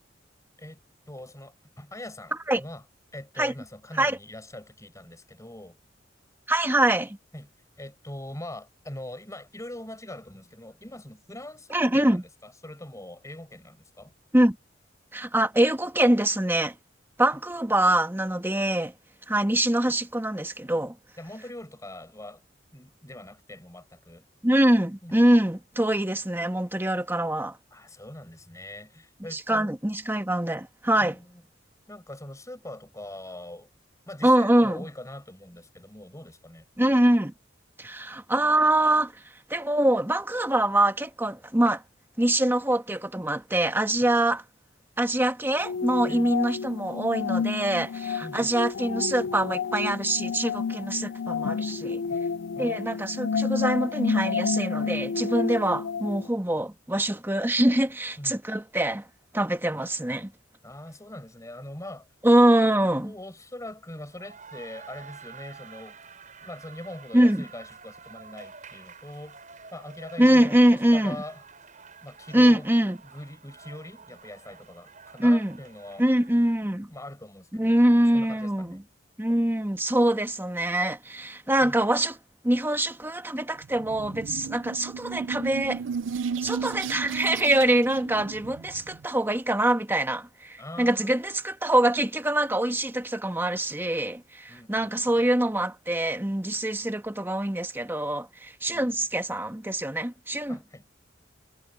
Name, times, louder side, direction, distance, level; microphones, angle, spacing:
voice 1, 1.1-2.8 3.1-5.8 7.3-7.5 7.8-14.1 17.3-17.4 21.2-22.4 22.7-24.3 25.0-25.2 27.7-29.7 31.0-31.4 31.9-33.7 34.1-36.7 44.0-44.1 46.1-46.4 48.2-48.6 49.0-49.5 52.1-52.2 52.5-53.0 58.2-58.4 60.6-62.1 63.0-66.0 66.4-69.4 69.7-71.4 72.0-72.7 73.0-76.0 76.9-77.8 78.1-78.8 81.6-81.8 84.4-84.6 90.6-91.1 94.5-95.2 98.7-99.1 100.5-100.9, left 1 dB, 15° left, 5.0 m, -42 dB
voice 2, 6.5-7.2 11.7-12.2 14.3-14.6 15.1-16.7 17.2-18.9 19.3-20.9 24.4-27.6 29.3-31.1 34.2-34.8 36.8-37.3 37.8-39.1 39.5-41.8 42.2-44.4 45.0-52.0 52.6-59.0 59.3-60.3 62.2-63.1 67.1-67.4 70.2-71.2 72.3-73.0 75.2-75.6 76.0-76.9 77.5-78.8 79.2-82.1 82.4-85.8 86.4-100.6, right 1 dB, 10° right, 1.5 m, -24 dB
sound 1, 45.6-56.3, left 5 dB, 65° left, 0.4 m, -30 dB
sound 2, 63.9-76.3, right 5 dB, 45° right, 7.0 m, -48 dB
sound 3, 83.6-89.0, right 6 dB, 80° right, 0.5 m, -34 dB
head